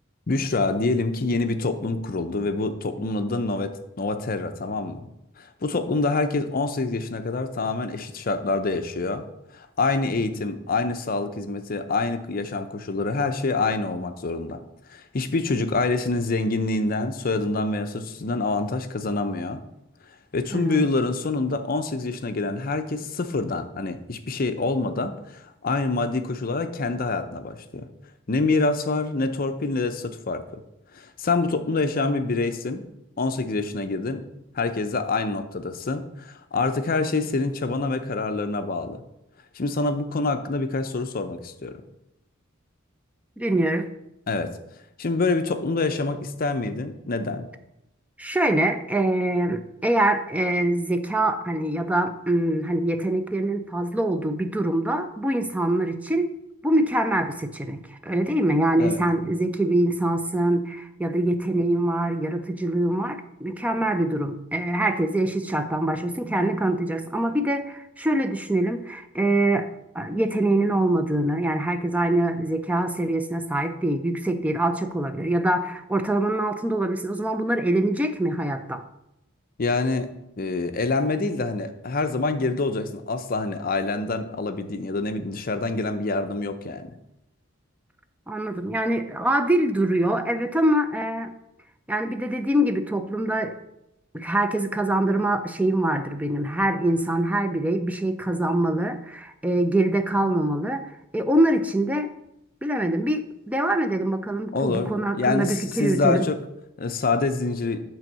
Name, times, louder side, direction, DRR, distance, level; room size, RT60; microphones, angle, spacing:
voice 1, 0.3-5.1 5.4-9.2 9.5-14.6 14.9-19.6 20.3-27.9 28.3-30.6 30.9-32.8 33.2-34.2 34.5-39.0 39.5-41.8 44.3-44.5 45.0-47.5 58.8-59.0 79.6-80.1 80.4-86.9 104.5-106.4 106.8-107.8, left 3 dB, 45° left, 8 dB, 0.6 m, -26 dB
voice 2, 20.5-20.9 43.4-43.9 48.2-56.3 56.6-69.7 69.9-78.8 88.3-91.3 91.9-93.5 94.1-100.9 101.1-102.1 102.6-106.3, right 1 dB, 5° right, 8 dB, 0.4 m, -24 dB
8.9 x 3.5 x 6.7 m, 0.85 s
head